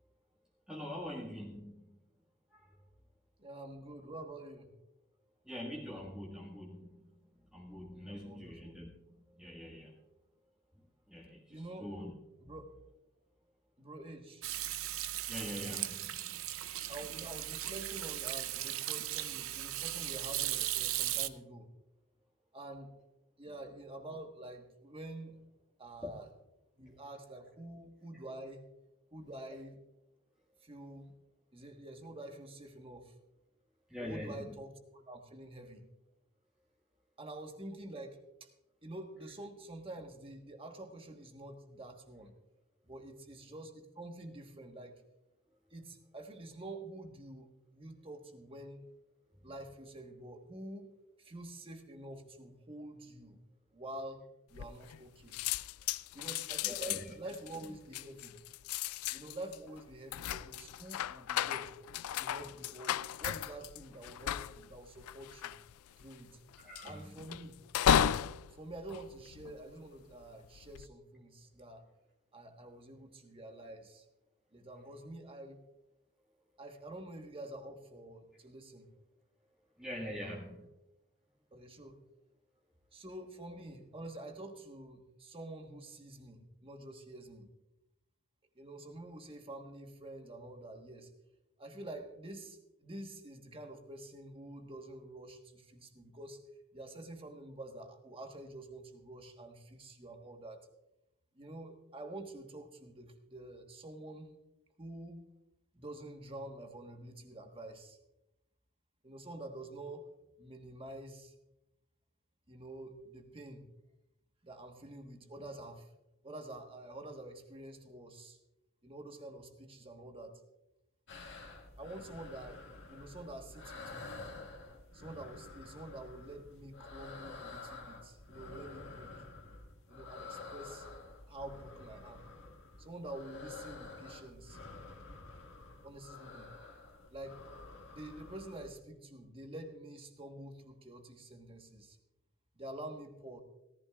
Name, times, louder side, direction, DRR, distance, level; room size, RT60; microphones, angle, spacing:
voice 1, 0.7-2.0 2.5-2.8 5.4-7.1 7.5-8.9 9.3-10.0 11.1-12.1 15.3-16.5 26.0-26.2 26.9-27.0 33.9-34.5 55.5-55.7 56.6-57.1 66.6-67.1 79.8-80.5, left 1 dB, 5° right, -6 dB, 1.7 m, -44 dB
voice 2, 3.4-4.7 8.1-8.7 11.5-11.9 12.4-12.7 13.8-14.4 16.9-21.7 22.5-22.9 23.4-25.4 25.8-26.3 26.8-28.7 29.1-29.8 30.6-31.1 31.5-33.1 34.0-35.8 37.2-38.5 38.8-42.3 42.8-45.0 45.7-48.8 49.4-50.9 51.2-53.4 53.7-55.4 56.1-58.4 59.1-61.7 62.1-65.5 66.0-66.4 66.8-67.6 68.5-71.8 72.3-74.1 74.5-75.6 76.6-78.9 81.5-82.0 82.9-87.5 88.6-91.1 91.6-96.4 96.7-100.7 101.3-104.3 104.8-105.2 105.7-108.0 109.0-110.0 110.4-111.3 112.5-113.6 114.4-115.9 116.2-118.4 118.8-120.4 121.8-122.6 122.9-124.1 124.9-129.1 129.9-130.9 131.3-132.2 132.8-134.6 135.8-136.5 137.1-137.4 137.9-142.0 142.5-143.4, right 1 dB, 25° right, 4 dB, 1.3 m, -48 dB
Hands / Sink (filling or washing), 14.4-21.3, right 13 dB, 65° right, 0.6 m, -37 dB
sound 1, 54.5-55.1 55.3-69.9 70.4-70.9, left 9 dB, 75° left, 0.3 m, -35 dB
sound 2, 121.1-138.8, left 3 dB, 55° left, 1.9 m, -50 dB
17.5 x 14.5 x 2.4 m, 0.94 s
head